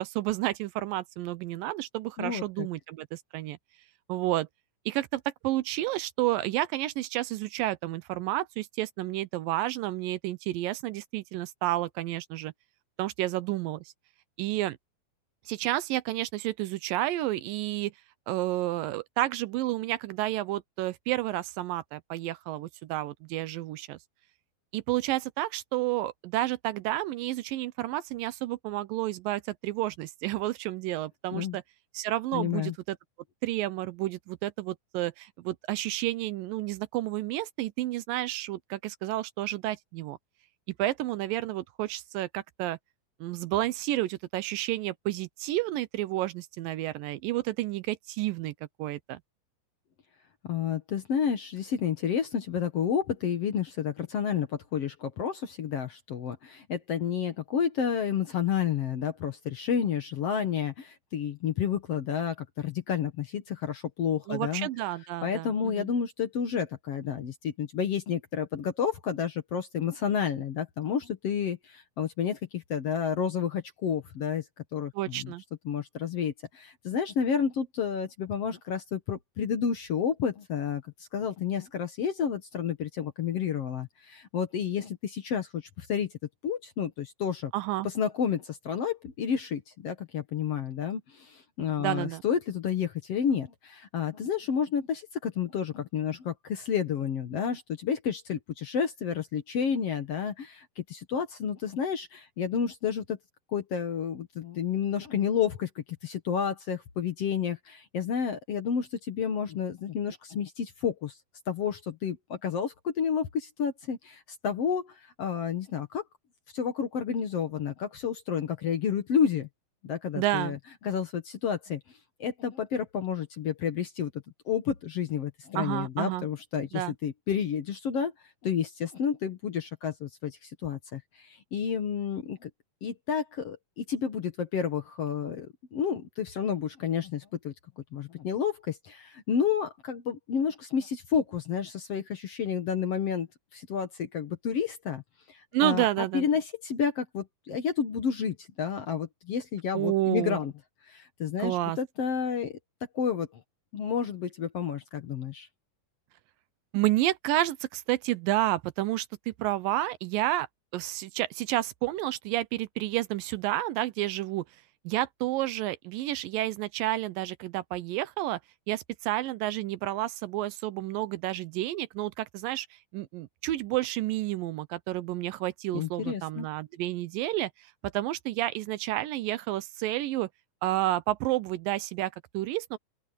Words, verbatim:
особо знать информации много не надо, чтобы хорошо Вот как. думать об этой стране. Вот. И как-то так получилось, что я, конечно, сейчас изучаю там информацию, естественно, мне это важно, мне это интересно действительно стало, конечно же, потому что я задумалась. И сейчас я, конечно, всё это изучаю, и, э, также было у меня, когда я вот, э, в первый раз сама-то поехала вот сюда вот, где я живу щас. И получается так, что даже тогда мне изучение информации не особо помогло избавиться от тревожности. Вот в чём дело. Потому М, что всё равно понимаю. будет вот этот вот тремор, будет вот это вот, э, вот ощущение, ну, незнакомого места, и ты не знаешь, вот как я сказала, что ожидать от него. И поэтому, наверно, вот хочется как-то, м, сбалансировать вот это ощущение позитивной тревожности, наверное, и вот этой негативной какой-то. А, ты знаешь, действительно интересно, у тебя такой опыт, и видно, что ты так рационально подходишь к вопросу всегда, что это не какое-то эмоциональное, да, просто решение, желание. Ты не привыкла, да, как-то радикально относиться Ну, хорошо-плохо, вообще, да. да, да, да. Поэтому я Мгм. думаю, что это уже такая, да, действительно, у тебя есть некоторая подготовка, даже просто эмоциональная, да, к тому, что ты а, у тебя нет каких-то, да, розовых очков, да, из-за которых там Точно. что-то может развеяться. Ты знаешь, наверно, тут, э, тебе поможет как раз твой пр предыдущий опыт. Э, как ты сказала, ты несколько раз ездила в эту страну перед тем, как эмигрировала. Вот, и если ты сейчас хочешь повторить этот путь, ну, то есть тоже Ага. познакомиться с страной п и решить, да, как я понимаю, да, а, Да-да-да. стоит ли туда ехать или нет. А, ты знаешь, можно относиться к этому тоже как немножко как к исследованию, да, что у тебя есть, конечно, цель путешествия, развлечения, да, какие-то ситуации, но ты знаешь, я думаю, что даже вот этот какой-то, вот эта немножко неловкость в каких-то ситуациях, в поведениях, я знаю, я думаю, что тебе можно, знаешь, немножко сместить фокус с того, что ты оказалась в какой-то неловкой ситуации, с того, а, не знаю, как всё вокруг организовано, как всё устроено, как реагируют люди, да, когда Да. ты оказалась в этой ситуации. Это, во-первых, поможет тебе приобрести вот этот опыт жизни в этой стране, Ага, да, ага. потому что если Да. ты переедешь туда, то, естественно, ты будешь оказываться в этих ситуациях. И, м, к и так, и тебе будет, во-первых, э, ну, ты всё равно будешь, конечно, испытывать какую-то, может быть, неловкость, но как бы немножко сместить фокус, знаешь, со своих ощущений в данный момент в ситуации как бы туриста, Ну а, а да-да-да. переносить себя как вот: "А я тут буду жить, да, а вот если я вот О! иммигрант". Ты знаешь, вот Класс. это такое вот, может быть, тебе поможет, как думаешь? Мне кажется, кстати, да, потому что ты права. Я сеча сейчас вспомнила, что я перед переездом сюда, да, где я живу, я тоже, видишь, я изначально даже когда поехала, я специально даже не брала с собой особо много даже денег. Ну, вот как ты знаешь, м м, чуть больше минимума, который бы мне хватил условно там Интересно. на две недели, потому что я изначально ехала с целью, а, попробовать, да, себя как турист, но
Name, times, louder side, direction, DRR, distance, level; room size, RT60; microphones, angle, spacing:
voice 1, 0.0-3.6 4.1-4.5 4.9-12.5 13.0-13.8 14.4-14.8 15.5-17.9 18.3-24.0 24.7-31.6 31.9-33.0 33.4-40.2 40.8-42.8 43.2-48.5 48.8-49.2 64.3-65.9 75.0-75.4 87.5-87.9 91.8-92.2 120.2-120.6 125.6-126.3 126.7-126.9 145.5-146.3 149.7-150.4 151.4-151.8 156.7-160.5 160.7-164.4 164.9-168.4 168.7-172.7 172.9-177.5 177.8-180.3 180.6-182.8, right 16 dB, 80° right, 2.4 m, -30 dB
voice 2, 2.2-2.7 31.3-31.6 32.3-32.7 50.4-64.7 65.2-74.4 74.7-75.3 75.7-80.8 81.1-86.1 86.4-87.5 87.8-103.2 103.5-111.1 111.5-116.0 116.5-119.5 119.8-120.6 120.8-121.8 122.2-124.1 124.5-128.1 128.4-132.5 132.8-137.5 137.9-145.0 145.3-145.9 146.1-150.5 150.9-152.6 152.9-153.3 153.7-155.5 175.7-176.5, left 7 dB, 55° left, 1.9 m, -30 dB
open air
omnidirectional pair, 4.1 m